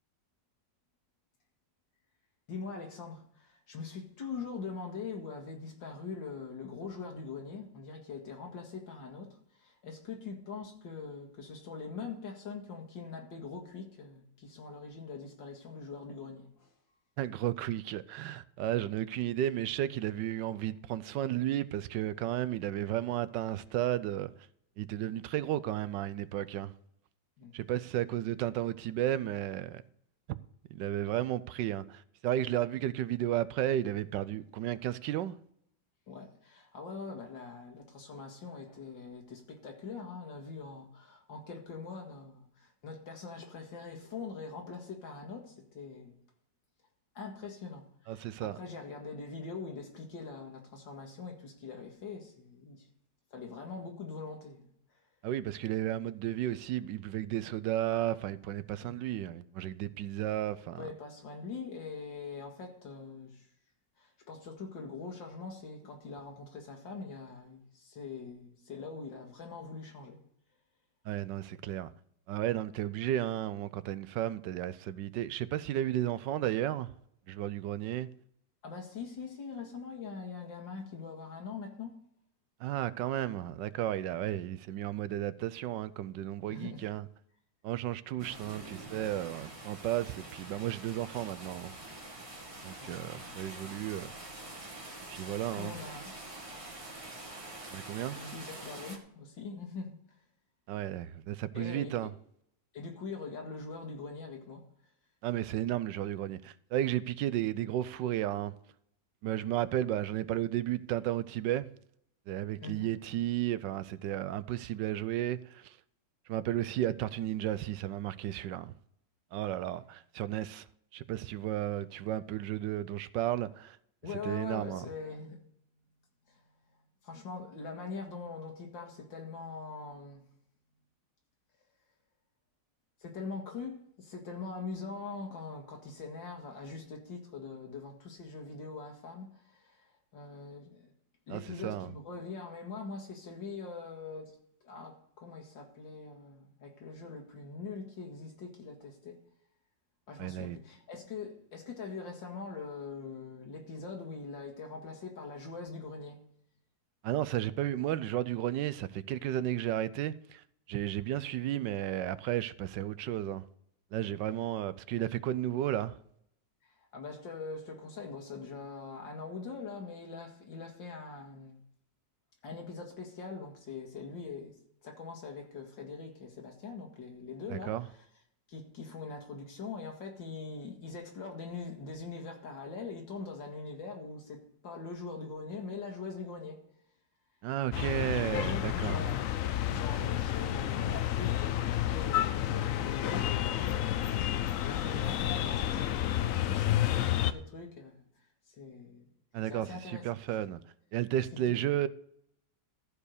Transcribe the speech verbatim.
Dis-moi Alexandre, je me suis toujours demandé où avait disparu le, le gros joueur du grenier. On dirait qu'il a été remplacé par un autre. Est-ce que tu penses que, que ce sont les mêmes personnes qui ont kidnappé Gros Quick euh, qui sont à l'origine de la disparition du joueur du grenier? Un gros quick. Ah, j'en ai aucune idée, mais je sais qu'il avait eu envie de prendre soin de lui parce que quand même, il avait vraiment atteint un stade. euh, Il était devenu très gros quand même à une époque, hein. Je sais pas si c'est à cause de Tintin au Tibet, mais il avait vraiment pris, hein. C'est vrai que je l'ai revu quelques vidéos après, il avait perdu combien? Quinze kilos? Ouais. Ah ouais, ouais, bah la, la transformation était, était spectaculaire, hein. On a vu en, en quelques mois no- notre personnage préféré fondre et remplacé par un autre. C'était impressionnant. Ah, c'est ça. Après, j'ai regardé des vidéos où il expliquait la, la transformation et tout ce qu'il avait fait. et c'est- Il fallait vraiment beaucoup de volonté. Ah oui, parce qu'il avait un mode de vie aussi, il buvait que des sodas, enfin, il prenait pas soin de lui, hein. Il mangeait que des pizzas, Il enfin. prenait pas soin de lui et en fait, euh, je, je pense surtout que le gros changement, c'est quand il a rencontré sa femme. Il y a, c'est, c'est là où il a vraiment voulu changer. Ouais, non, c'est clair. Ah ouais, non, mais t'es obligé, hein. À un moment, quand t'as une femme, t'as des responsabilités. Je sais pas s'il a eu des enfants d'ailleurs, le joueur du grenier. Ah bah si, si, si, récemment, il y a, il y a un gamin qui doit avoir un an maintenant. Ah, quand même, d'accord, il a, ouais, il s'est mis en mode adaptation, hein, comme de nombreux geeks, hein. On change touche, hein, tu sais, euh, le temps passe, et puis bah moi j'ai deux enfants maintenant, hein. Donc euh, ça évolue, euh, et puis voilà, Ouais, hein. ouais, On est combien? une dizaine d'années aussi. Ah ouais, là, ça pousse vite, Et, hein. et- et du coup, il regarde le joueur du grenier avec moi. Ah mais c'est énorme le joueur du grenier. C'est vrai que j'ai piqué des, des gros fous rires, hein. Moi, je me rappelle, bah, j'en ai parlé au début de Tintin au Tibet, avec les Mhm. Yétis, enfin c'était euh, impossible à jouer. Je me rappelle aussi à Tortue Ninja, si, ça m'a marqué celui-là. Oh là là, sur N E S. Je sais pas si tu vois, tu vois un peu le jeu de- dont je parle. Ouais, C'était ouais, ouais, énorme, bah hein. c'est... Franchement, la manière dont, dont il parle, c'est tellement... C'est tellement cru, c'est tellement amusant quand, quand il s'énerve, à juste titre, de- devant tous ces jeux vidéo infâmes. Euh, Ah, c'est ça, L'épisode qui me hein. revient en mémoire, moi, c'est celui... euh, ah, comment il s'appelait euh, avec le jeu le plus nul qui existait qu'il a testé. Ah, je m'en Ouais, souviens plus. là, Est-ce que est-ce que tu as vu récemment le, l'épisode où il a été remplacé par la joueuse du grenier? ah non, ça j'ai pas vu. Moi, le joueur du grenier, ça fait quelques années que j'ai arrêté. J'ai j'ai bien suivi, mais après, je suis passé à autre chose, hein. Là, j'ai vraiment. euh, Parce qu'il a fait quoi de nouveau, là? Ah bah, je te, je te conseille, bon, ça a déjà un an ou deux là, mais il a, il a fait un, un épisode spécial, donc c'est c'est lui et ça commence avec euh, Frédéric et Sébastien, donc les, les deux là, D'accord. qui, qui font une introduction et en fait ils, ils explorent des, nu- des univers parallèles et ils tombent dans un univers où c'est pas le joueur du grenier, mais la joueuse du grenier. Ah, ok, d'accord. Voilà. Ils sont, ils ont pris les, les trucs, euh, c'est Ah, c'est d'accord, assez c'est super intéressant. fun. Et elle teste Si les tu, jeux.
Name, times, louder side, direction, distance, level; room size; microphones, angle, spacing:
voice 1, 2.5-16.7 27.4-27.5 36.1-46.1 47.1-52.9 53.3-54.7 58.8-59.0 60.8-63.5 64.0-70.2 78.6-82.0 86.5-86.9 92.8-93.4 95.6-96.1 98.1-100.0 101.5-102.1 102.7-104.7 112.6-113.0 124.0-125.5 126.3-126.4 127.0-130.2 133.0-140.9 141.3-144.4 144.6-149.2 150.1-156.2 166.9-171.6 172.4-174.6 174.8-178.0 178.5-186.6 188.4-189.3 189.7-194.1 194.6-198.1 198.5-199.1 199.5-200.0 201.5-201.7, left 4 dB, 90° left, 2.6 m, -43 dB
voice 2, 17.2-24.3 24.8-26.7 27.5-29.8 30.3-30.4 30.7-35.4 48.1-48.6 55.2-60.9 71.1-71.9 72.3-76.9 77.3-78.1 82.6-87.1 87.6-91.7 92.6-94.1 95.1-95.7 97.7-98.2 100.7-102.1 105.2-108.5 109.2-111.7 112.3-115.8 116.3-118.7 119.3-120.7 120.9-123.8 124.3-124.8 141.3-141.9 150.2-150.6 157.0-163.4 163.9-166.0 177.5-177.9 187.4-189.0 199.3-200.6 200.9-201.9, right 13 dB, 75° right, 1.2 m, -33 dB
sound 1, 88.2-99.0, right 2 dB, 20° right, 1.8 m, -46 dB
Ext Mumbai City Traffic Ambience, 187.7-197.3, left 12 dB, 70° left, 0.7 m, -30 dB
14.0 x 4.9 x 6.6 m
omnidirectional pair, 2.0 m